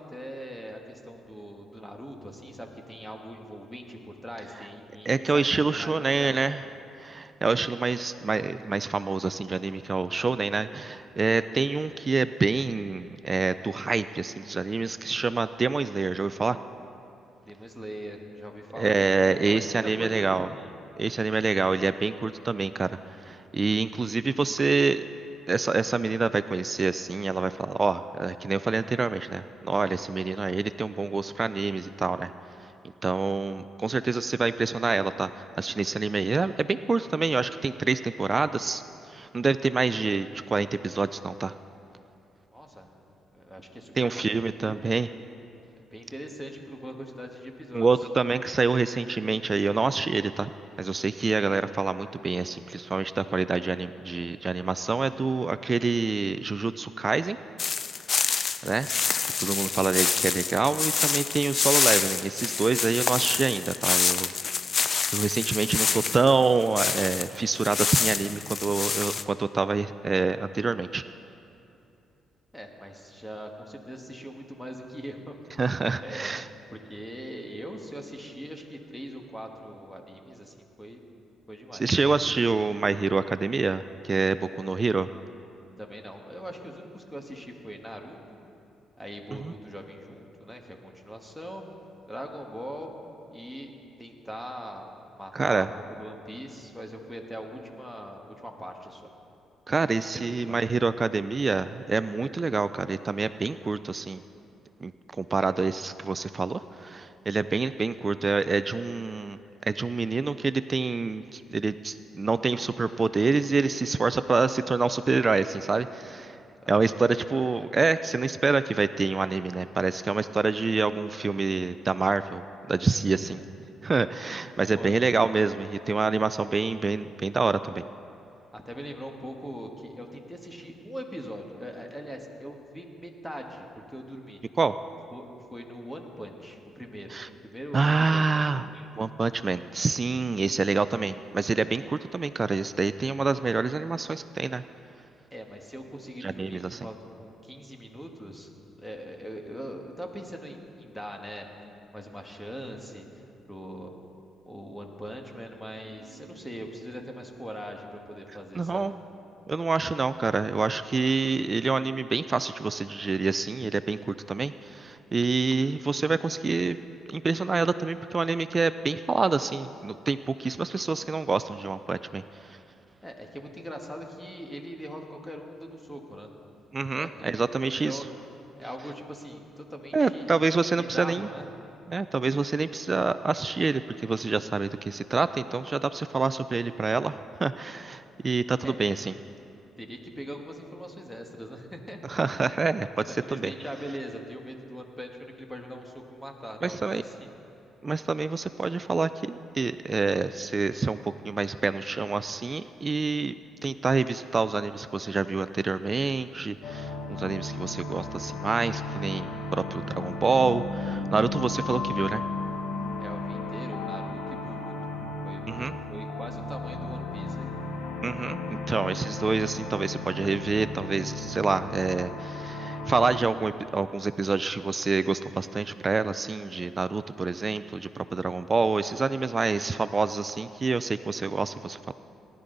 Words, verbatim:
até a questão do, do Naruto, assim, sabe? Que tem algo envolvente por trás. Tem, É que é o estilo shonen, né? É o estilo mais, mais, mais famoso assim de anime, que é o shonen, né? É, tem um que é bem é, do hype assim dos animes, que se chama Demon Slayer. Já ouviu falar? Demon Slayer, já ouvi falar. É, esse anime é legal. Esse anime é legal. Ele é bem curto também, cara. E inclusive você, essa, essa menina vai conhecer assim, ela vai falar, ó, é que nem eu falei anteriormente, né? Olha, esse menino aí, ele tem um bom gosto pra animes e tal, né? Então, com certeza você vai impressionar ela, tá? Assistindo esse anime aí. É, é bem curto também, eu acho que tem três temporadas. Não deve ter mais de, de quarenta episódios, não, tá? Nossa, eu acho que é Tem um super filme também. bem interessante por uma quantidade de Um episódios. outro também que saiu recentemente aí, eu não assisti ele, tá? Mas eu sei que a galera fala muito bem, assim, principalmente da qualidade de, anim- de- de animação, é do aquele Jujutsu Kaisen, né? Que todo mundo fala dele que é legal, e também tem o Solo Leveling. Esses dois aí eu não assisti ainda, tá? Eu, eu recentemente não tô tão é, fissurado assim em anime quanto eu, quanto eu tava é, anteriormente. É, mas já com certeza assistiu muito mais do que eu. É, porque eu, se eu assisti, acho que três ou quatro animes, assim, foi, foi demais. Você chegou a assistir o My Hero Academia, que é Boku no Hero? Também não. Eu acho que os únicos que eu assisti foi Naruto, aí Boruto já vem junto, né? Que é a continuação, Dragon Ball e tentar matar um Cara, pouco do One Piece, mas eu fui até a última, última parte só. cara, esse My Hero Academia é muito legal, cara. Ele também é bem curto, assim, em- comparado a esses que você falou. Ele é bem, bem curto. É, é de um, é de um menino que ele tem, ele não tem superpoderes e ele se esforça pra se tornar um super-herói, assim, sabe? É uma história tipo, é que você não espera que vai ter em um anime, né? Parece que é uma história de algum filme da Marvel, da D C, assim. Mas é bem legal mesmo e tem uma animação bem, bem, bem da hora também. Até me lembrou um pouco que eu tentei assistir um episódio. É, é, Aliás, eu vi metade porque eu dormi. E qual? Foi, foi no One Punch, o primeiro. O primeiro episódio. Ah, One Punch Man. Sim, esse é legal também. Mas ele é bem curto também, cara. Esse daí tem uma das melhores animações que tem, né? É, mas se eu conseguir De dormir animes assim. com quinze minutos, é, eu, eu, eu tava pensando em, em dar, né, mais uma chance pro o One Punch Man, mas eu não sei, eu precisaria ter mais coragem pra poder fazer, sabe? Não, eu não acho não, cara. Eu acho que ele é um anime bem fácil de você digerir assim. Ele é bem curto também. E você vai conseguir impressionar ela também, porque é um anime que é bem falado assim. Não- Tem pouquíssimas pessoas que não gostam de One Punch Man. É, é que é muito engraçado que ele derrota qualquer um dando soco, né? Uhum, é exatamente Então, isso. é algo tipo assim, totalmente É, talvez você não precisa nem. inevitável, né? É, talvez você nem precisa assistir ele, porque você já sabe do que se trata, então já dá pra você falar sobre ele pra ela. E tá tudo bem assim. Teria que pegar algumas informações extras, né? É, pode ser também. Simplesmente, ah, beleza, eu tenho medo do One Punch Man que ele pode me dar um soco e me matar. Mas Não, também, assim, mas também você pode falar que é, ser, ser um pouquinho mais pé no chão assim e tentar revisitar os animes que você já viu anteriormente, uns animes que você gosta assim mais, que nem o próprio Dragon Ball. Naruto você falou que viu, né? é o vi inteiro, Naruto e Boruto. Foi, Uhum, foi quase o tamanho do One Piece aí. uhum. Então, esses dois assim, talvez você pode rever, talvez, sei lá, é, falar de algum epi- alguns episódios que você gostou bastante pra ela, assim, de Naruto, por exemplo, de próprio Dragon Ball, esses animes mais famosos assim que eu sei que você gosta e você fala.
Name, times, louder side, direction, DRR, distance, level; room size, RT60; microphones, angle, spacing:
voice 1, 0.0-6.4 17.5-20.7 42.5-42.9 43.3-44.2 44.7-44.8 45.9-47.9 72.5-75.6 76.0-76.3 76.7-81.0 81.5-81.9 85.8-88.4 89.0-91.6 92.1-92.9 93.3-93.7 94.0-94.9 95.2-99.1 100.1-100.7 116.6-116.8 123.4-123.5 124.7-124.9 128.5-134.4 135.1-138.9 145.3-151.5 151.9-153.1 153.5-153.9 154.5-158.9 173.0-176.3 177.0-177.3 177.8-178.2 178.6-180.4 180.8-181.5 188.6-188.8 189.8-192.2 193.2-197.3 213.0-214.9 215.2-217.5, equal, 5° left, 2 dB, 1.6 m, -41 dB
voice 2, 5.1-6.6 7.0-16.6 18.8-20.5 21.0-25.0 25.5-32.3 33.0-35.3 35.5-38.8 39.1-41.5 44.0-45.1 47.7-50.5 50.8-57.4 58.6-58.9 59.4-64.3 64.8-71.0 75.6-76.5 81.8-85.1 89.4-89.5 95.3-95.7 99.7-104.2 104.8-104.9 105.2-116.4 116.7-123.4 123.8-127.8 134.6-134.8 137.1-137.3 137.7-138.7 139.0-144.6 146.2-146.9 158.5-158.9 159.5-166.8 167.1-172.6 176.7-178.0 179.9-181.3 181.9-189.1 192.0-193.5 196.6-197.0 197.8-203.3 203.6-212.2 215.5-215.7 218.0-231.9, right 4 dB, 30° right, 13 dB, 0.3 m, -27 dB
sound 1, 57.6-67.3 67.6-69.2, left 5 dB, 45° left, 0.4 m, -27 dB
Keyboard (musical), 155.8-157.6, right 6 dB, 65° left, 2.6 m, -57 dB
sound 2, 206.6-223.2, left 2 dB, 90° left, 1.3 m, -34 dB
18.5 x 11.5 x 4.0 m, 2.7 s
cardioid pair, 90°, 0 cm